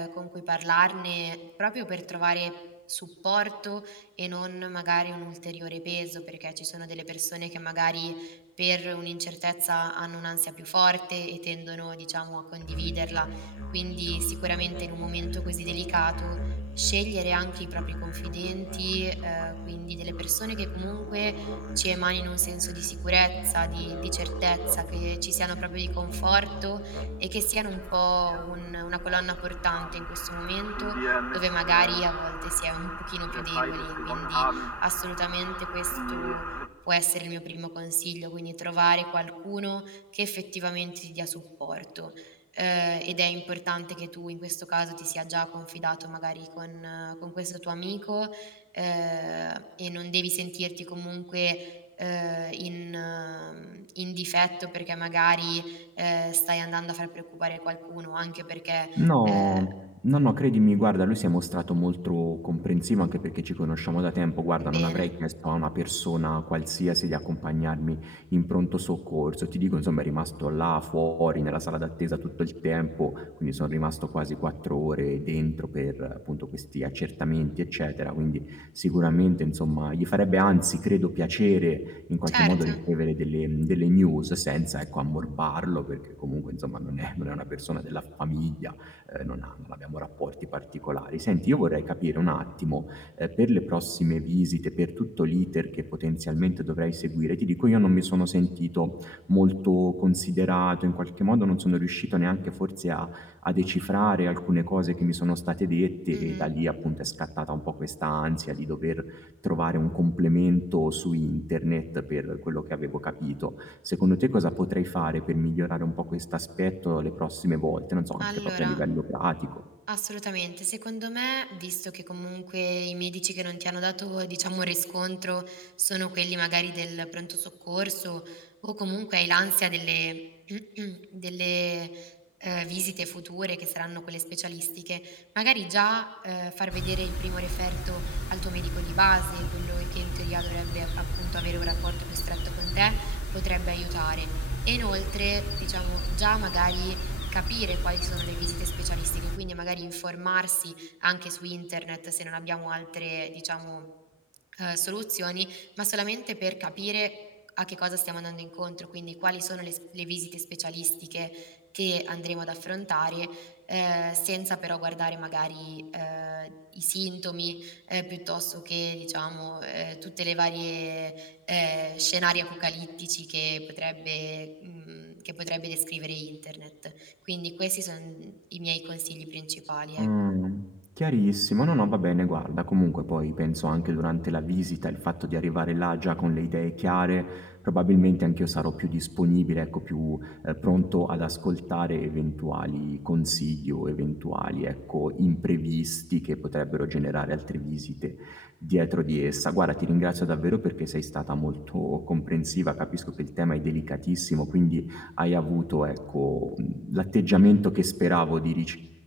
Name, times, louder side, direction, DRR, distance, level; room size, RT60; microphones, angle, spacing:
voice 1, 0.0-2.5 2.9-16.4 16.8-36.4 36.9-59.6 64.6-65.1 82.3-82.8 106.1-106.5 118.2-118.8 119.9-130.2 130.5-132.1 132.4-153.8 154.6-157.1 157.6-180.1, right 5 dB, 50° right, 10 dB, 2.2 m, -30 dB
Musical instrument, 12.6-27.4, right 1 dB, 85° left, 5.5 m, -36 dB
sound 1, 27.4-36.7, right 1 dB, 10° left, 1.9 m, -34 dB
voice 2, 59.0-59.7 60.0-95.7 96.0-118.2 118.6-119.4 180.0-180.6 181.0-208.8, equal, 15° right, 0 dB, 1.6 m, -26 dB
sound 2, 136.7-149.4, equal, 60° left, 3.4 m, -31 dB
28.5 x 26.0 x 8.0 m, 0.99 s
head